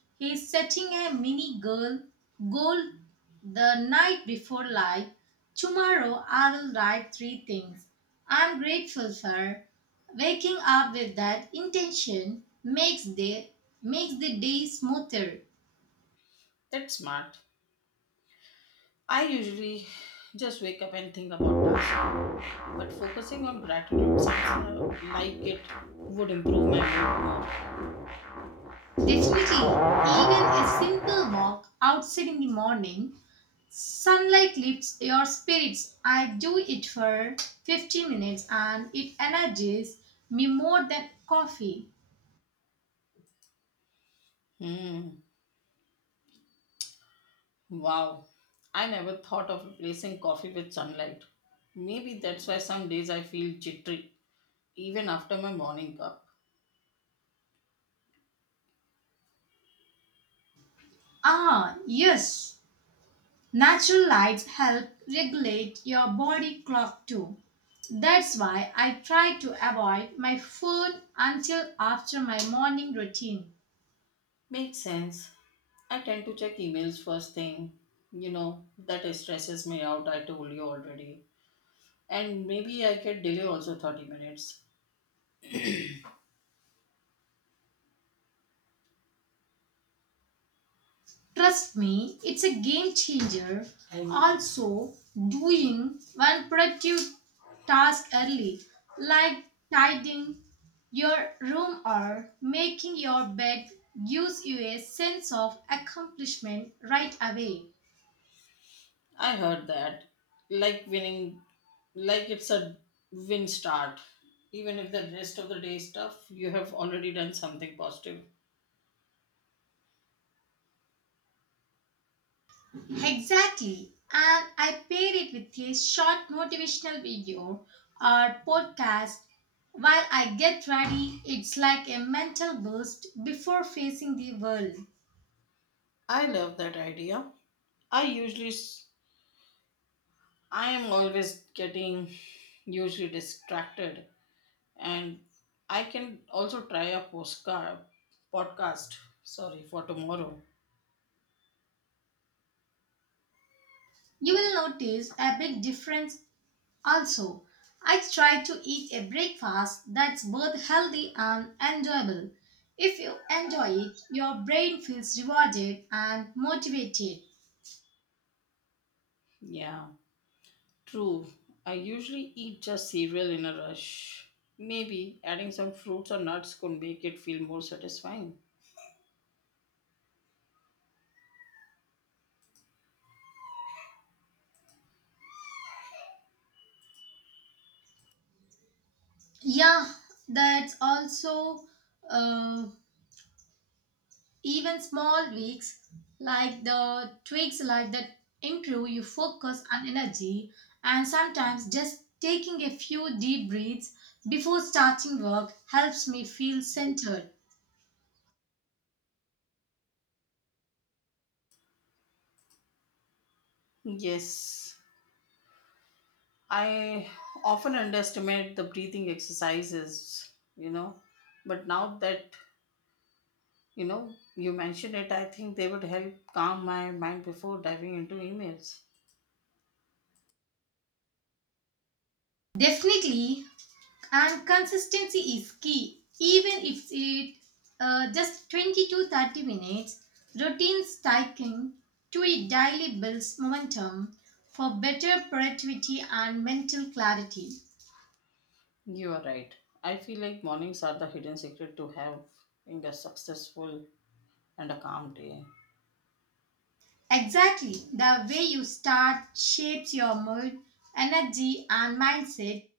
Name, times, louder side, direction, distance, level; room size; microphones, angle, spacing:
voice 1, 0.2-2.0 2.4-2.9 3.4-5.1 5.6-7.8 8.3-9.6 10.1-12.4 12.6-13.4 13.8-15.4 29.0-29.8 30.0-33.1 33.7-39.9 40.3-41.8 61.2-62.5 63.5-67.3 67.9-73.5 91.4-97.1 97.7-98.6 99.0-99.4 99.7-100.4 100.9-103.6 103.9-107.6 122.7-127.6 128.0-129.2 129.7-134.8 154.2-156.1 156.8-157.4 157.8-162.3 162.8-167.2 167.7-167.8 189.4-190.0 190.3-191.6 192.0-192.7 194.4-195.7 196.2-198.1 198.4-200.4 200.8-201.9 202.2-203.8 204.2-207.2 232.5-233.4 234.1-235.9 236.2-237.3 237.8-239.8 240.3-241.7 242.1-244.1 244.5-247.6 257.1-260.6 260.9-262.6, right 5 dB, 85° right, 0.3 m, -27 dB
voice 2, 16.7-17.4 18.4-18.5 19.1-22.0 22.8-25.7 26.1-27.7 44.6-45.2 46.8-46.9 47.7-48.2 48.7-51.2 51.8-54.1 54.8-56.2 60.8-60.9 74.5-75.3 75.9-77.8 78.1-81.2 82.1-84.6 85.4-86.1 97.4-97.7 98.9-99.1 108.7-108.9 109.1-110.1 110.5-111.4 111.9-112.8 113.1-118.3 136.1-137.3 137.9-138.8 140.5-144.0 144.8-145.2 145.7-147.8 148.3-150.4 153.7-153.8 163.3-163.9 169.4-169.9 170.9-171.3 171.7-174.3 174.6-178.3 178.8-178.9 181.4-181.6 183.2-184.0 185.2-186.2 187.0-187.4 213.8-214.7 216.5-220.3 220.6-221.0 221.4-222.4 223.8-228.8 247.9-248.0 248.9-249.5 249.8-252.2 252.7-253.8 254.6-255.6, left 6 dB, 70° left, 0.3 m, -34 dB
sound 1, 21.4-23.6 23.9-31.5, equal, ahead, 0.6 m, -26 dB
3.1 x 2.1 x 2.6 m
head